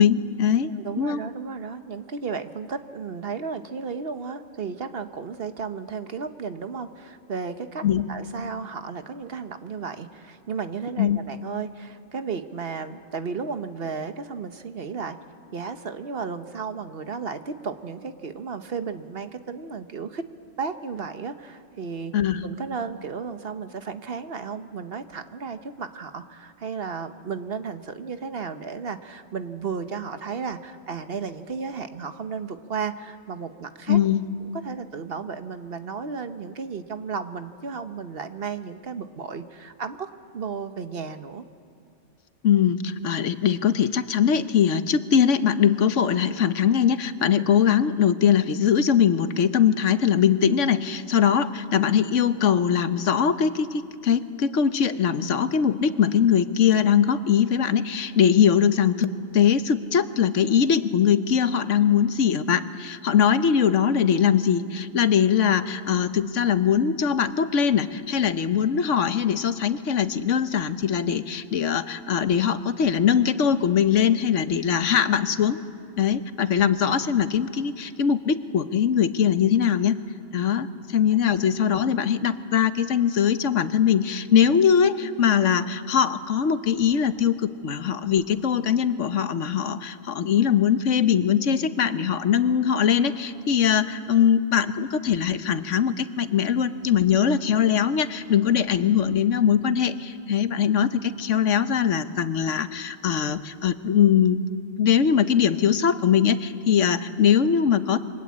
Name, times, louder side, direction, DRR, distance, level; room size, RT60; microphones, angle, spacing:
voice 1, 0.0-0.7 1.0-1.2 7.8-8.1 11.0-11.2 22.1-22.4 33.9-34.2 42.4-75.6 76.0-80.0 80.3-104.4 104.8-108.0, left 8 dB, 85° left, 11 dB, 1.3 m, -21 dB
voice 2, 0.6-15.2 15.5-20.3 20.6-22.1 22.4-34.0 34.5-41.4 76.4-76.5 81.1-81.2, right 5 dB, 55° right, 10 dB, 1.2 m, -34 dB
28.0 x 23.5 x 8.5 m, 2.4 s
omnidirectional pair, 1.2 m